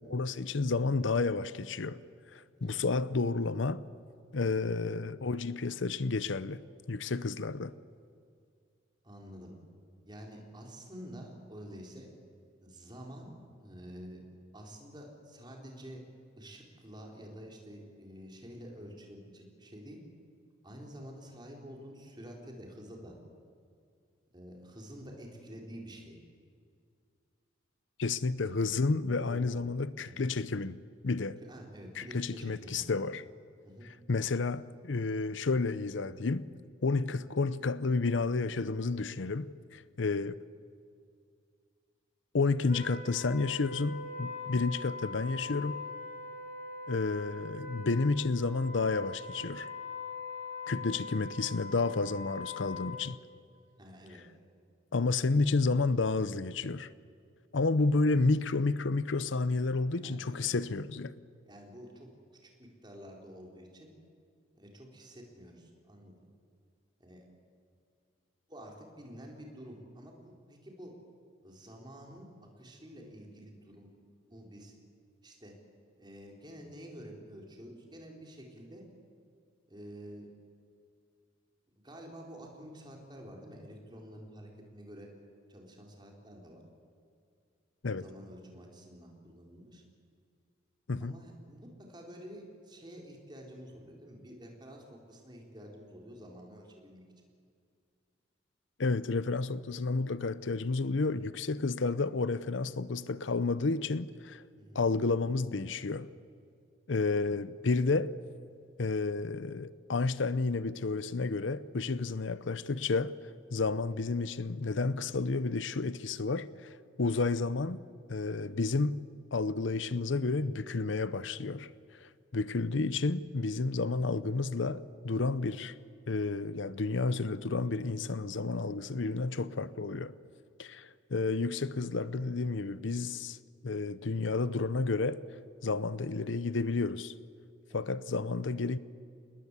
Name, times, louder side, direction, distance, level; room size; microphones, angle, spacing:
voice 1, 0.0-2.0 2.3-3.8 4.3-6.6 6.9-7.7 28.0-31.4 32.0-33.2 34.1-36.5 36.8-40.3 42.3-45.8 46.9-49.7 50.7-53.2 54.9-56.9 57.5-61.1 87.8-88.0 90.9-91.1 98.8-104.4 104.7-106.1 106.9-108.1 108.8-113.1 113.5-117.8 118.1-119.0 119.3-125.7 126.1-130.2 130.6-133.4 133.6-135.2 135.6-137.1 137.7-138.8, left 3 dB, 80° left, 0.7 m, -31 dB
voice 2, 9.0-9.5 10.0-12.1 12.6-14.2 14.5-16.0 16.4-20.0 20.6-23.2 24.3-26.2 28.3-28.6 29.2-29.6 30.1-30.3 31.4-32.9 33.6-33.9 53.8-54.2 58.0-58.1 60.0-60.5 61.5-62.1 62.4-63.9 64.5-66.1 67.0-67.2 68.5-71.0 71.4-72.3 72.6-73.9 74.3-74.7 75.2-75.6 76.0-78.9 79.7-80.3 81.8-85.1 85.5-86.6 88.0-89.8 91.0-97.0 104.6-104.8 107.1-107.4 113.9-114.1 127.9-128.1 137.7-137.9, equal, 25° right, 4.1 m, -49 dB
Wind instrument woodwind instrument, 42.6-53.0, left 3 dB, 45° left, 5.0 m, -42 dB
27.5 x 20.0 x 8.3 m
head